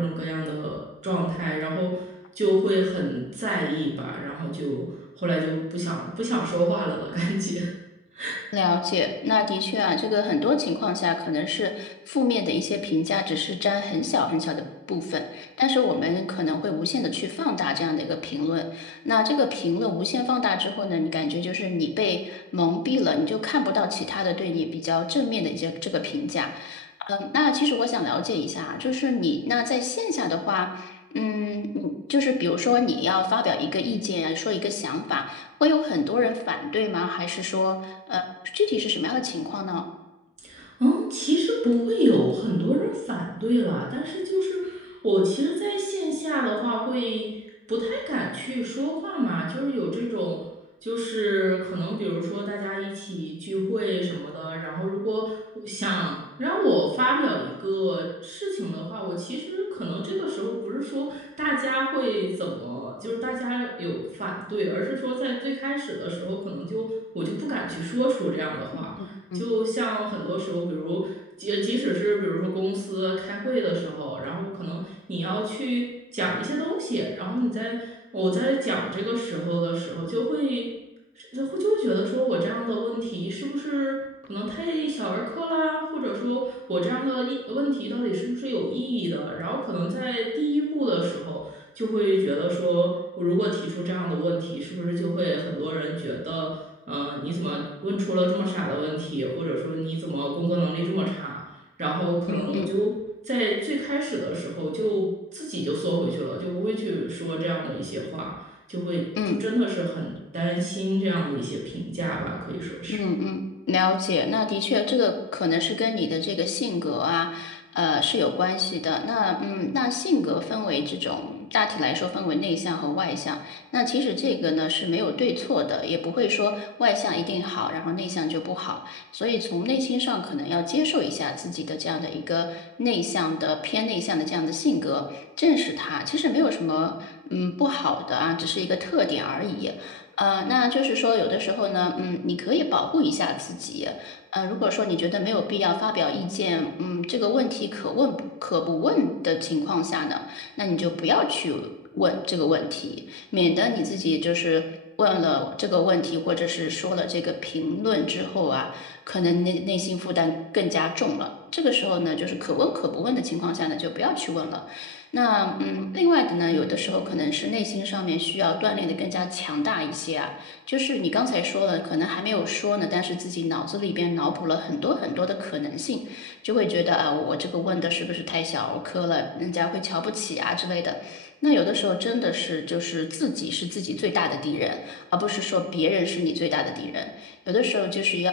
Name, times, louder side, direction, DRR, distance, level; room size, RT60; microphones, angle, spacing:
voice 1, 0.0-2.0 2.4-4.9 5.2-7.7 8.1-8.4 40.4-47.3 47.7-50.5 50.8-75.9 76.1-80.7 81.2-84.0 84.3-96.6 96.9-101.4 101.8-102.9 103.3-108.3 108.7-113.0 166.4-166.7, right 1 dB, 40° right, -2 dB, 0.9 m, -27 dB
voice 2, 8.5-38.2 38.5-39.8 69.0-69.4 102.3-102.7 109.2-109.4 112.9-113.4 113.7-154.6 155.0-188.3, left 5 dB, 85° left, 8 dB, 0.3 m, -25 dB
5.4 x 2.8 x 2.9 m, 0.97 s
head